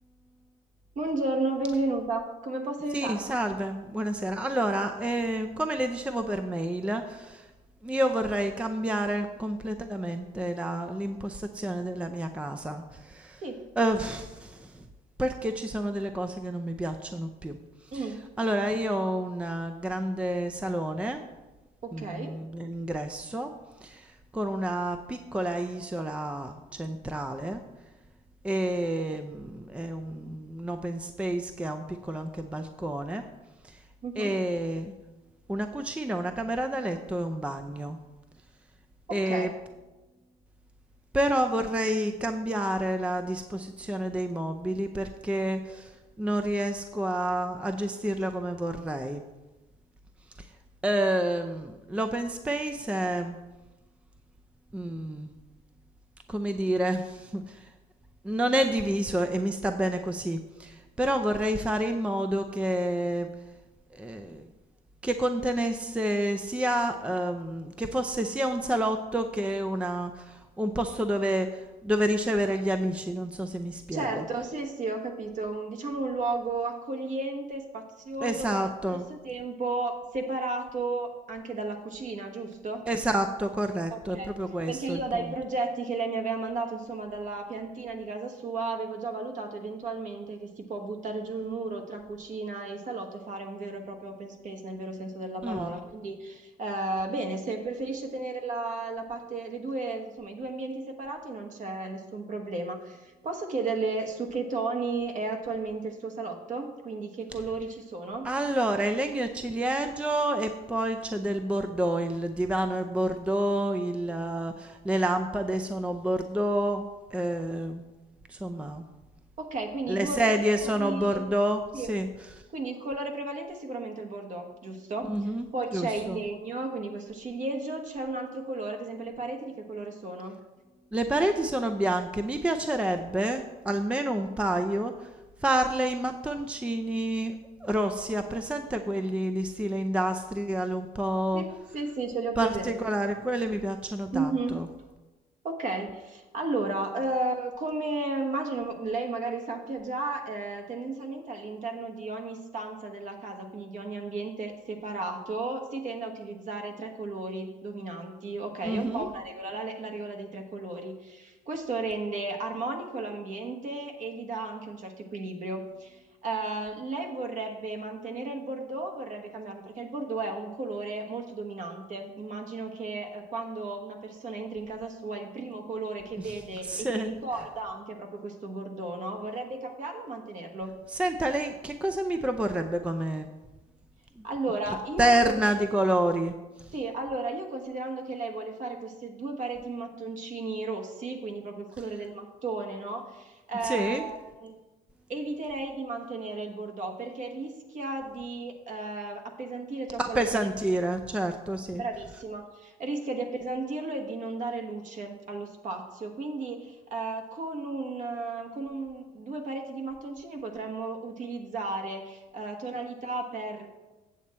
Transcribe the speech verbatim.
Buongiorno, benvenuta. Come posso Sì, aiutarla? salve, buonasera. Allora, eh, come le dicevo per mail, io vorrei cambiare completamente la- l'impostazione della mia casa, Sì. eh, perché ci sono delle cose che non mi piacciono più. Mhm. Allora, io ho un grande salone, Ok. mm, nell'ingresso, con una piccola isola centrale e, e un, un open space che ha un piccolo anche balcone Mhm. e una cucina, una camera da letto e un bagno. Ok. E però vorrei cambiare la disposizione dei mobili perché non riesco a, a gestirla come vorrei. Ehm, l'open space è, mm, come dire, non è diviso e mi sta bene così, però vorrei fare in modo che, eh, che contenesse sia, ehm, che fosse sia un salotto che una- un posto dove, dove ricevere gli amici, non so se mi spiego. Certo, sì, sì, ho capito. Un- Diciamo un luogo accogliente, spazioso, ma allo Esatto, stesso tempo separato anche dalla cucina, giusto? esatto, corretto, è Ok, proprio perché questo il io dai punto. progetti che lei mi aveva mandato, insomma, dalla piantina di casa sua, avevo già valutato eventualmente che si può buttare giù il muro tra cucina e salotto e fare un vero e proprio open space nel vero senso della Mm. parola. Quindi, eh, bene, se preferisce tenere la, la parte, le due, insomma, i due ambienti separati non c'è nessun problema. Posso chiederle su che toni è attualmente il suo salotto? Quindi che colori ci sono? Allora, il legno è ciliegio e poi c'è del bordeaux, il divano è bordeaux, il, eh, le lampade sono bordeaux, eh, insomma, Ok, quindi le due sedie sono colori. bordeaux, Sì. sì. Quindi il colore prevalente è sicuramente il bordeaux, giusto? Mhm, Poi c'è il giusto. legno, quindi questo ciliegio, c'è un altro colore, ad esempio le pareti di che colore sono? Le pareti sono bianche, mi piacerebbe, almeno un paio, farle in mattoncini rossi, ha presente quelli di stile industrial un po' Sì, sì, sì, ce li ho presenti. particolari, quelli mi piacciono Mhm. tanto. Ok, allora, eh, come immagino lei magari sappia già, eh, tendenzialmente all'interno di ogni stanza della casa, quindi di ogni ambiente separato, si tende a utilizzare tre colori dominanti. Ok, è un po' una Mhm. regola, la, la regola dei tre colori. Questo rende armonico l'ambiente e gli dà anche un certo equilibrio. Eh, lei vorrebbe mantenere il bordeaux o vorrebbe cambiarlo? Perché il bordeaux è un colore molto dominante. Immagino che eh, quando una persona entra in casa sua, il primo colore che vede e che Sì. ricorda anche è proprio questo bordeaux, no? Vorrebbe cambiarlo o mantenerlo? Senta, lei che cosa mi proporrebbe come Allora, io terna di colori? sì, allora io considerando che lei vuole fare queste due pareti in mattoncini rossi, quindi proprio il colore del mattone, no? Sì? Ehm, eviterei di mantenere il bordeaux perché rischia di eh, appesantire troppo l'ambiente. Appesantire, certo, sì. Bravissima, rischia di appesantirlo e di non dare luce allo spazio. Quindi eh, con un, eh, con un- due pareti di mattoncini potremmo utilizzare eh, tonalità per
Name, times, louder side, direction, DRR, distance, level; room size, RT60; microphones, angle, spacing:
voice 1, 0.9-3.4 13.4-13.6 17.9-18.2 21.8-22.3 34.0-34.4 39.1-39.5 73.9-78.7 79.1-82.8 83.9-84.3 84.7-108.3 119.4-121.3 121.7-121.9 122.5-130.3 141.3-142.7 144.1-144.6 145.4-180.7 184.2-185.4 186.7-194.6 195.1-200.5 201.7-213.7, right 3 dB, 50° right, 4 dB, 1.3 m, -34 dB
voice 2, 2.9-7.4 7.8-13.4 13.8-14.8 15.2-17.6 17.9-18.0 18.4-21.2 21.9-23.5 23.8-27.6 28.4-33.3 33.7-33.8 34.2-34.9 35.5-38.0 39.1-39.5 41.1-45.9 46.2-49.2 50.8-53.4 54.7-55.3 56.3-57.6 58.2-63.3 63.9-64.5 65.0-74.2 78.2-79.1 82.9-85.0 95.4-95.7 108.2-117.8 118.3-118.8 119.9-122.1 125.1-125.5 125.7-126.2 130.9-135.1 135.4-137.3 137.6-141.4 142.4-144.7 158.6-159.1 176.2-176.3 176.6-177.1 180.9-183.3 185.0-186.3 193.6-194.0 200.0-201.8, right 1 dB, 5° right, 6 dB, 0.5 m, -29 dB
8.3 x 7.3 x 4.3 m, 1.1 s
cardioid pair, 110°, 17 cm